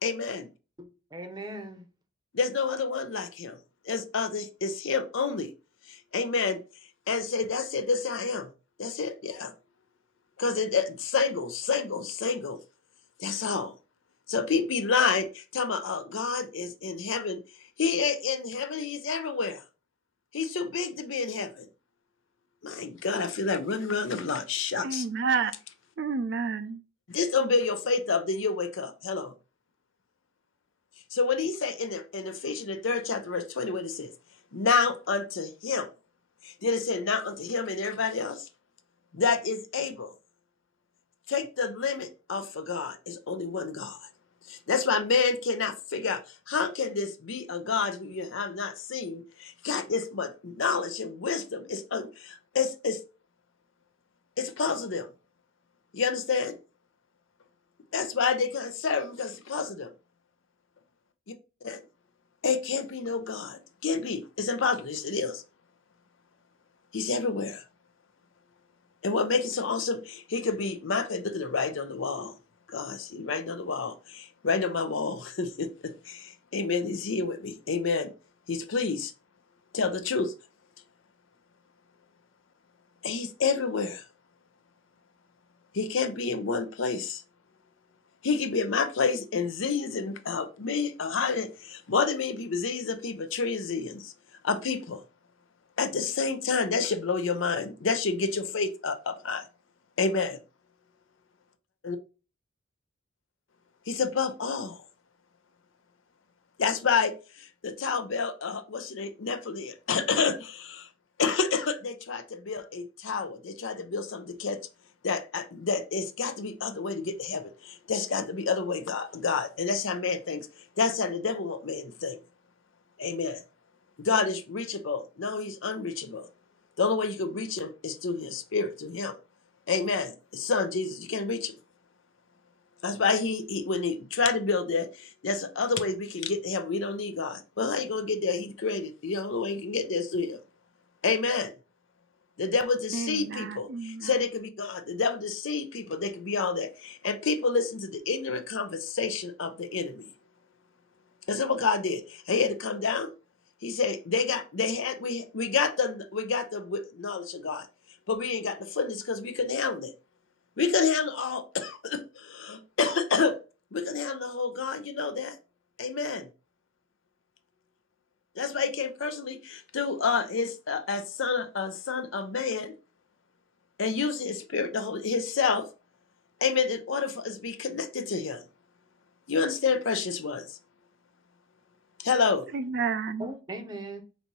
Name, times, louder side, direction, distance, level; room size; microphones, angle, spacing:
voice 1, 0.0-0.5 2.3-3.6 3.8-5.5 5.9-6.6 7.1-8.5 8.8-9.5 10.4-12.6 13.2-13.7 14.3-17.4 17.8-19.6 20.3-21.7 22.6-25.0 27.1-29.3 31.1-34.1 34.5-35.9 36.4-38.4 39.1-40.1 41.3-44.0 44.5-53.0 54.4-55.1 55.9-56.5 57.9-59.9 61.3-61.4 61.6-61.8 62.4-65.4 66.9-67.6 69.0-72.3 72.7-78.1 78.5-79.1 79.7-80.3 83.0-84.0 85.7-87.2 88.2-94.1 94.4-95.0 95.8-99.4 100.0-100.4 101.8-102.0 103.9-104.8 106.6-110.9 111.2-114.6 115.0-120.5 120.8-122.2 123.0-123.4 124.0-126.3 126.8-129.2 129.7-131.6 132.8-140.4 141.0-141.5 142.4-150.1 151.3-153.1 153.6-157.7 158.1-159.9 160.6-163.4 163.7-165.4 165.8-166.3 168.4-172.7 173.8-175.7 176.4-178.4 179.3-180.6 182.0-182.5, left 5 dB, 75° left, 0.6 m, -29 dB
voice 2, 0.8-1.9 183.2-184.0, right 1 dB, 20° right, 0.7 m, -39 dB
voice 3, 24.8-25.5 26.0-26.8 142.9-144.1 182.5-183.3, right 5 dB, 60° right, 0.4 m, -30 dB
4.1 x 2.7 x 4.6 m
head